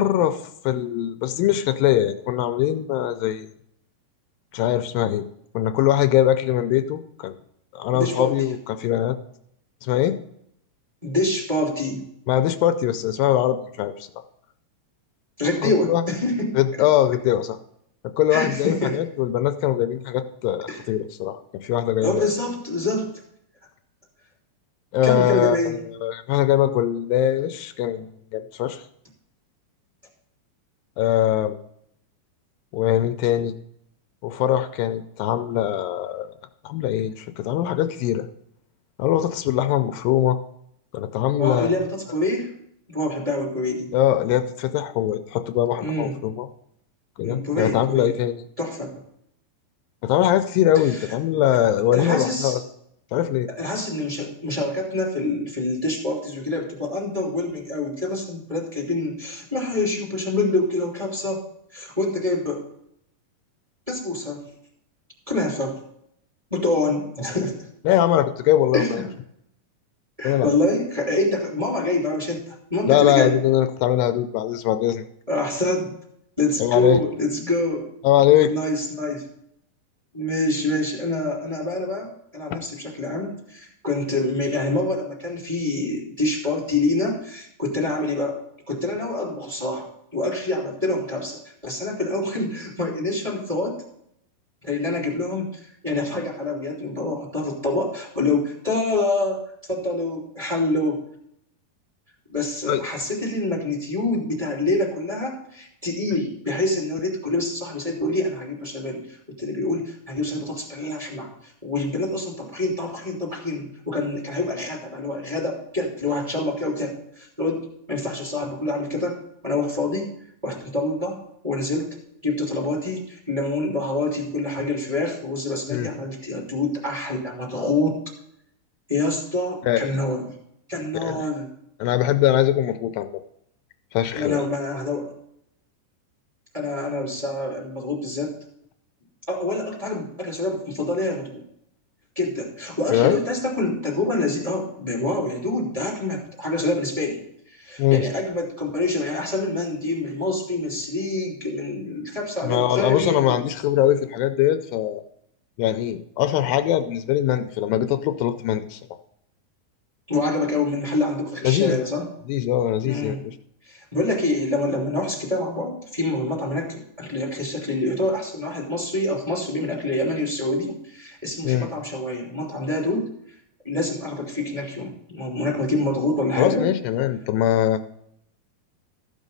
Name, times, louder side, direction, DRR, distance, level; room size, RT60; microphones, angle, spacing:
voice 1, 0.0-3.5 4.5-5.3 5.5-7.3 7.7-9.2 9.8-10.2 12.3-14.1 15.6-16.0 16.6-17.6 18.2-22.3 24.9-28.8 31.0-31.6 32.7-33.5 34.2-36.3 36.6-38.3 39.0-40.4 40.9-41.7 43.9-46.5 47.2-48.4 50.0-52.6 53.1-53.5 67.9-69.0 70.2-70.5 72.9-75.0 76.6-77.0 78.0-78.5 102.7-102.8 125.7-125.9 129.7-129.9 131.0-131.2 131.8-133.1 133.9-134.5 142.9-143.1 147.8-148.0 152.4-155.0 155.6-158.8 161.4-161.8 162.3-163.2 171.4-171.7 176.4-177.8, left 12 dB, 85° left, 9 dB, 2.3 m, -21 dB
voice 2, 7.9-8.3 11.0-12.0 15.4-16.6 18.3-19.0 20.7-20.8 22.0-23.1 25.0-25.7 41.3-42.5 42.9-43.9 45.8-46.1 47.2-48.1 48.6-48.9 50.9-51.0 51.9-52.6 53.6-61.4 61.7-62.6 63.9-64.5 65.3-65.8 66.5-67.6 68.7-69.1 70.2-73.4 75.3-75.9 76.4-77.9 78.4-79.3 80.1-88.4 88.7-93.8 94.6-101.0 102.3-111.3 111.6-120.1 120.4-121.9 122.2-128.0 128.9-130.3 130.7-131.5 134.1-135.1 136.5-138.3 139.3-141.4 142.1-147.2 147.5-153.4 160.1-162.1 162.8-163.2 163.7-173.0 173.6-176.7, left 2 dB, 10° right, -3 dB, 2.7 m, -26 dB
14.0 x 6.3 x 5.3 m, 0.73 s
omnidirectional pair, 4.1 m